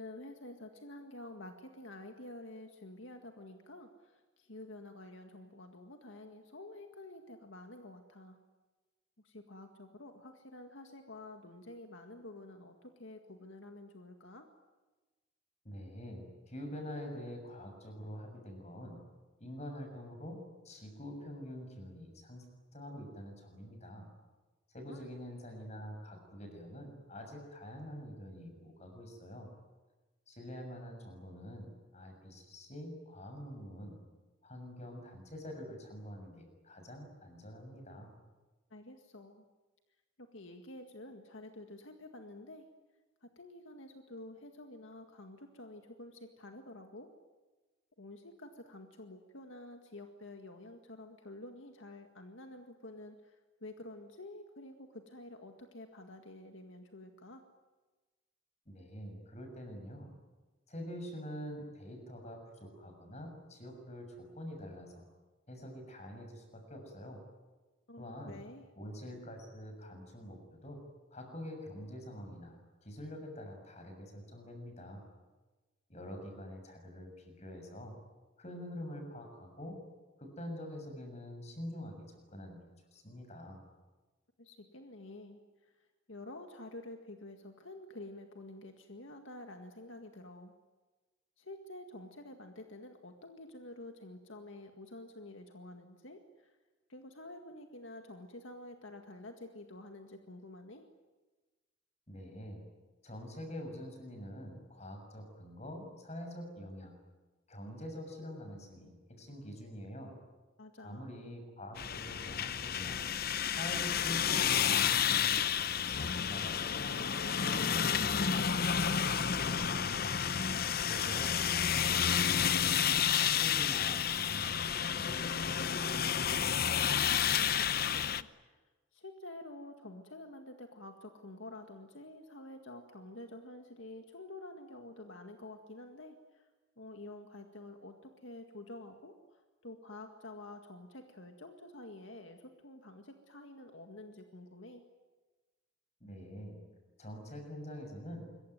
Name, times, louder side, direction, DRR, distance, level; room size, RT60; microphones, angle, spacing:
voice 1, 0.0-8.4 9.2-14.5 24.9-25.1 38.7-39.4 40.2-42.7 43.2-47.1 48.0-57.5 67.9-68.7 84.4-85.8 86.1-90.5 91.4-96.6 96.9-100.9 110.6-111.1 127.3-128.6 128.9-136.5 136.8-144.8, left 2 dB, 75° left, 5 dB, 2.0 m, -49 dB
voice 2, 15.6-19.0 19.4-22.4 22.7-24.1 24.7-29.5 30.3-34.0 34.4-38.1 58.7-60.1 60.7-65.0 65.5-67.2 68.0-68.4 68.8-70.8 71.1-75.0 75.9-77.9 78.4-79.8 80.2-82.6 82.9-83.6 102.1-102.6 103.0-106.9 107.5-110.1 110.8-113.0 113.5-117.0 117.3-118.8 119.2-120.1 120.5-122.7 123.1-126.6 146.0-146.6 147.0-148.3, equal, 35° left, 5 dB, 6.8 m, -46 dB
sound 1, 111.8-128.2, left 8 dB, 50° left, 0.8 m, -31 dB
26.5 x 23.0 x 9.4 m, 1.2 s
head